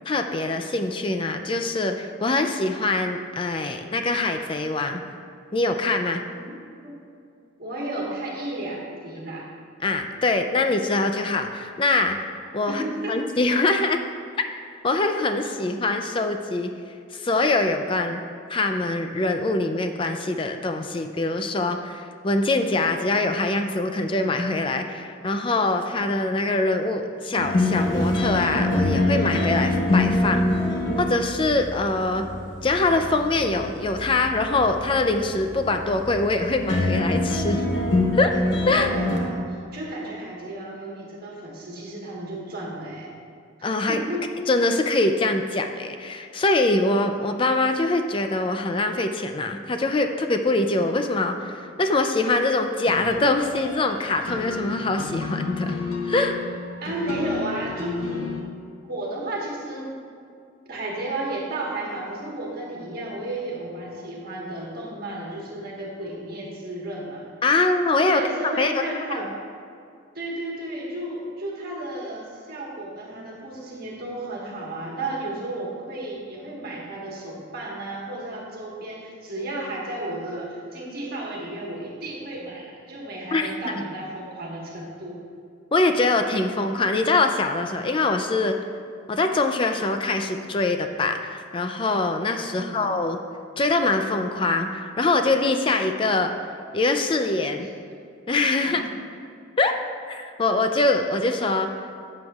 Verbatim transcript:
特别的兴趣呢，就是我很喜欢哎那个《海贼王》，你有看吗？我有看一两集啦。啊，对，那你知道就好。那我会很喜欢，我会很喜欢收集所有有关他们人物里面关系的东西，比如说文件夹，只要有他样子，我可能就会买回来。然后他的那个人物小小模特啊，我也会买回来摆放，或者是呃，只要它的封面有有它，然后它的零食不管多贵，我也会买回来吃。哦，就感觉海贼王有你这个粉丝，其实他们就赚了哎。呃，还真的是可以这样讲诶，所以我我爸妈就会觉得我很浪费钱呐、他就会特别不理解我为什么为什么喜欢这种假的东西，这种卡通有什么好喜欢的？啊，没有啊，就我的话，其实海贼王也倒还好，可是我跟你一样，我也有蛮喜欢的动漫的，就是那个《鬼灭之刃》嘛。啊，我也有看，我也是我也有看。对对对，就就它的效果跟它的故事情节都很好啊。那有时候我会也会买它的手办啊，或者它的周边，只要还在我的经济范围里面，我一定会买的，就没还没到你那疯狂的程度。我也觉得我挺疯狂。你知道我小的时候，因为我是我在中学的时候开始追的吧，然后那时候追到蛮疯狂，然后我就立下一个一个誓言，我我就我就说，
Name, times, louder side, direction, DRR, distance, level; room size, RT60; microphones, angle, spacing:
voice 1, 0.1-5.0 5.5-6.2 9.8-12.2 12.5-12.8 13.1-14.0 14.8-16.7 17.1-18.2 18.5-30.7 31.0-32.2 32.6-37.7 38.1-38.3 38.7-38.9 43.6-44.0 44.5-55.8 56.0-56.4 67.4-68.7 69.1-69.3 83.3-83.7 85.7-88.6 89.1-93.2 93.6-96.4 96.7-97.7 98.3-98.8 99.6-99.8 100.1-101.7, left 2 dB, 25° left, 6 dB, 0.4 m, -23 dB
voice 2, 6.3-7.0 7.6-9.5 12.7-13.2 38.7-43.1 43.9-44.3 56.8-58.2 58.8-59.9 60.7-67.2 68.0-69.3 70.1-85.2 92.5-92.9 97.6-97.7 98.6-98.9, right 1 dB, 45° right, -3 dB, 1.4 m, -33 dB
sound 1, 27.4-39.2, left 2 dB, 60° left, 1.0 m, -25 dB
sound 2, 52.9-58.4, left 4 dB, 85° left, 0.9 m, -33 dB
11.5 x 7.8 x 2.4 m, 2.4 s
head